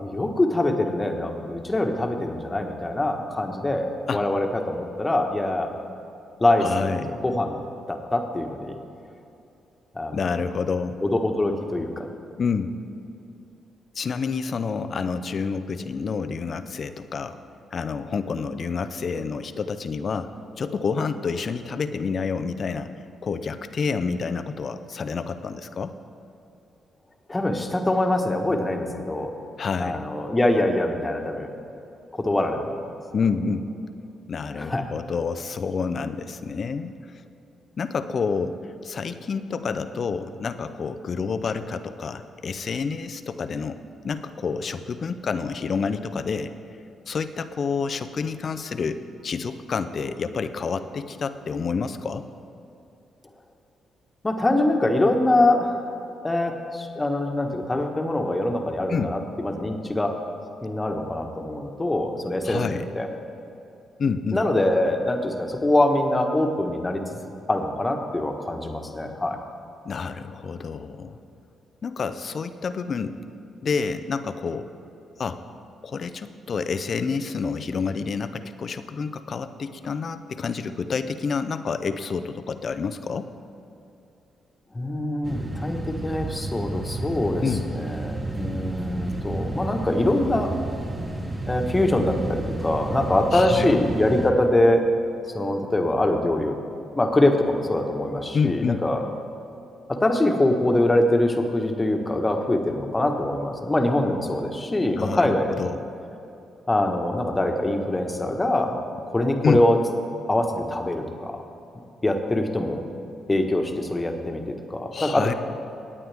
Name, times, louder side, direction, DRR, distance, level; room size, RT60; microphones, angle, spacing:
voice 1, 0.0-3.9 4.1-5.7 6.4-7.6 7.9-8.8 9.9-10.2 11.0-12.1 27.3-29.3 29.8-31.5 32.1-32.9 34.5-34.8 54.2-55.9 56.2-60.2 60.6-63.1 64.3-67.2 67.5-69.4 84.7-90.5 91.5-94.8 95.3-96.6 97.0-99.0 99.9-105.7 106.7-108.8 109.1-109.8 110.3-111.4 112.0-112.8 113.3-115.3, left 1 dB, 25° left, 4 dB, 1.4 m, -24 dB
voice 2, 6.6-7.2 10.1-11.0 12.4-12.7 14.0-17.4 17.7-20.3 20.6-22.9 23.2-25.9 29.6-30.1 33.1-33.7 34.3-37.2 37.8-46.5 47.1-52.2 58.9-59.1 62.4-62.8 64.0-64.4 69.8-71.2 71.8-73.1 73.6-74.7 75.2-75.4 75.8-83.3 87.4-87.7 93.3-93.8 98.3-98.8 105.0-105.8 109.4-109.6 114.9-115.3, left 5 dB, 55° left, 11 dB, 0.5 m, -28 dB
sound 1, 85.2-94.3, right 2 dB, 35° right, 1.4 m, -31 dB
18.0 x 8.5 x 3.5 m, 2.7 s
supercardioid pair, 55°, 0 cm